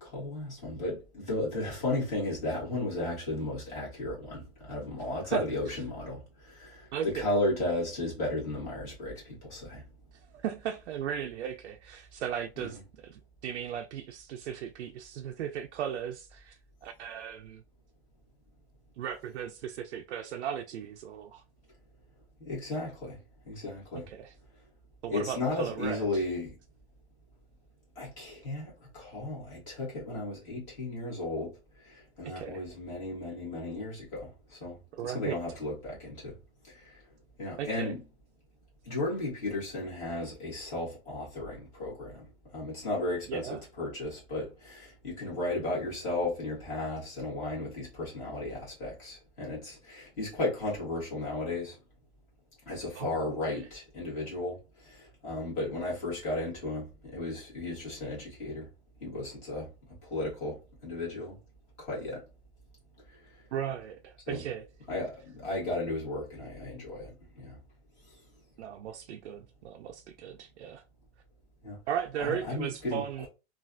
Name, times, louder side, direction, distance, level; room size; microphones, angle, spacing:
voice 1, 0.0-6.9 7.1-9.8 12.6-12.7 22.4-23.2 23.4-24.1 25.1-26.5 27.9-31.5 31.8-34.8 35.0-36.3 36.7-37.0 37.4-38.0 38.8-42.2 42.5-51.8 52.6-56.9 57.1-58.7 59.0-59.7 60.1-60.6 60.8-61.4 61.8-62.2 64.3-64.4 64.9-67.6 71.6-71.8 72.2-73.3, left 2 dB, 20° left, 1.5 m, -34 dB
voice 2, 5.3-5.8 6.9-7.3 10.1-17.6 19.0-21.4 23.9-24.3 25.0-26.2 32.2-32.6 34.9-35.4 37.6-37.9 43.3-43.6 53.0-53.7 63.5-64.6 68.6-70.8 71.9-73.3, right 9 dB, 80° right, 0.5 m, -37 dB
3.2 x 2.5 x 2.4 m
hypercardioid pair, 170°, 34 cm